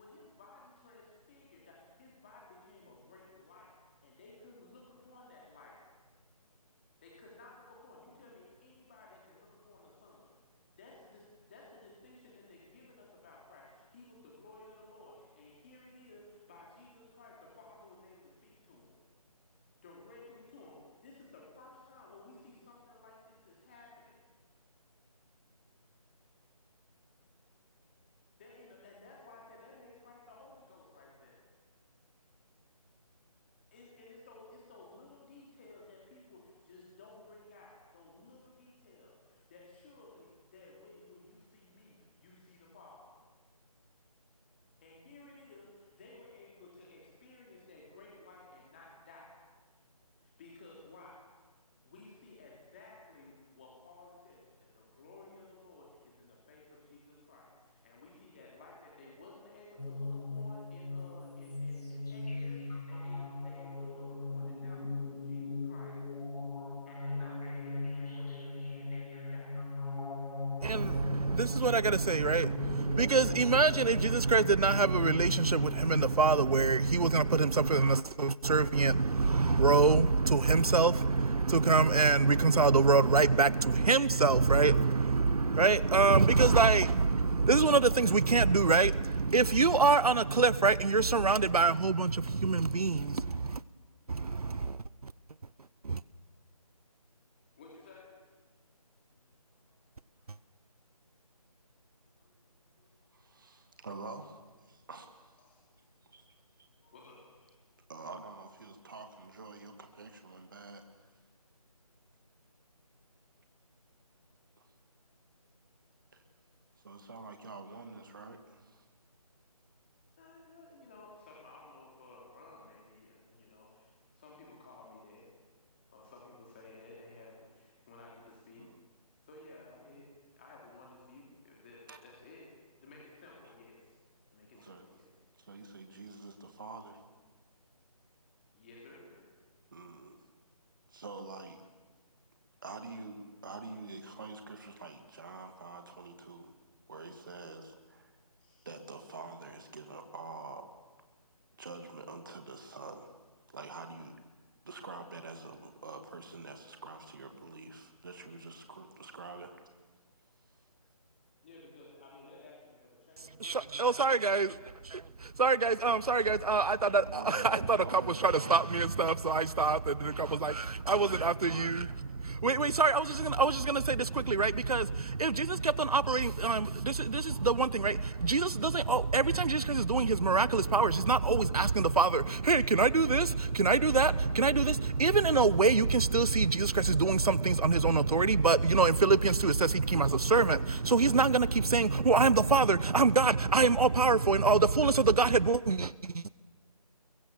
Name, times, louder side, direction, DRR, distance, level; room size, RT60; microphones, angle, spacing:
voice 1, 0.0-3.7 4.0-5.8 7.0-10.4 10.7-19.0 19.8-24.2 28.4-31.4 33.7-43.2 44.8-49.4 50.2-51.2 51.8-66.1 66.9-69.6 97.6-98.1 99.1-99.2 99.5-99.8 100.1-100.4 102.2-102.4 102.7-103.2 105.4-105.8 106.8-107.6 120.2-125.3 125.9-128.7 129.2-132.4 132.8-134.0 134.3-135.6 138.5-139.4 148.4-148.7 161.4-163.3 164.2-164.6, left 2 dB, 15° left, -3 dB, 2.8 m, -56 dB
sound 1, 59.8-76.1, left 3 dB, 90° left, 5.2 m, -39 dB
voice 2, 70.6-93.6 94.1-95.1 95.8-96.0 163.4-164.6 164.8-196.3, right 4 dB, 70° right, 20 dB, 0.8 m, -26 dB
voice 3, 103.1-105.4 106.1-106.3 106.6-106.7 107.9-110.8 116.1-116.2 116.8-118.8 128.6-128.8 131.9-132.0 134.5-134.9 135.3-137.0 139.7-140.2 140.9-141.6 142.6-146.5 146.9-148.1 148.7-150.7 151.6-153.1 153.5-154.1 154.6-159.5 166.9-168.8, right 3 dB, 30° right, 6 dB, 1.9 m, -46 dB
28.5 x 23.0 x 7.3 m, 1.3 s
figure-of-eight pair, 170°, 20 cm